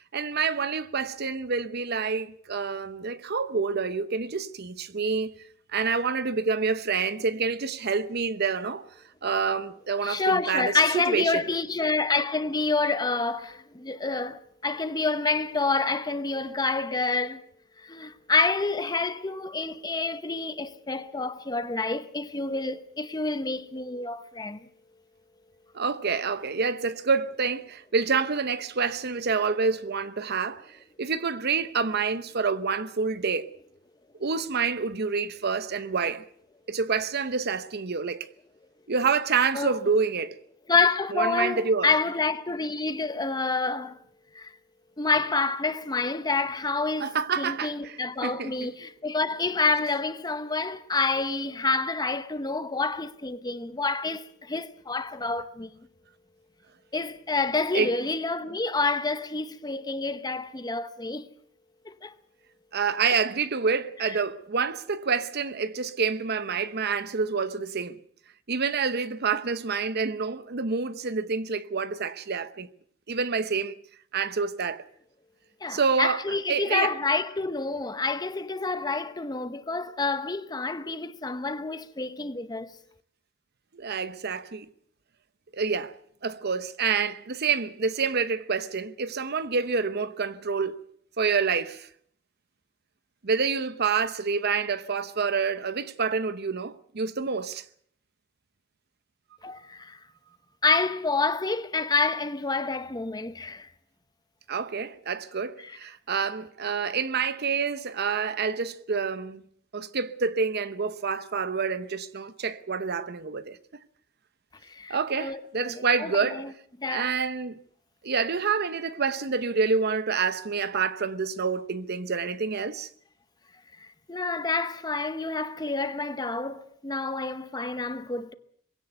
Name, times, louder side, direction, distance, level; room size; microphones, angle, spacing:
voice 1, 0.1-5.4 5.7-8.9 9.2-11.4 25.7-33.5 34.2-36.2 36.7-38.3 38.9-40.4 41.1-41.9 47.0-48.5 57.7-57.9 62.7-68.0 68.5-72.7 73.1-73.7 74.1-74.8 75.7-76.2 76.5-76.9 83.7-84.7 85.5-86.0 86.2-90.8 91.2-91.9 93.2-97.6 104.5-109.4 109.7-113.6 114.9-116.4 116.9-117.6 118.0-122.9, right 5 dB, 55° right, 0.8 m, -27 dB
voice 2, 10.0-17.4 17.8-24.6 39.5-39.8 40.7-44.0 44.3-44.5 45.0-55.7 56.9-61.3 61.8-62.1 75.6-82.7 99.4-100.0 100.6-103.7 114.6-116.5 116.8-117.1 123.8-128.3, left 3 dB, 20° left, 0.9 m, -28 dB
22.0 x 16.5 x 8.0 m
head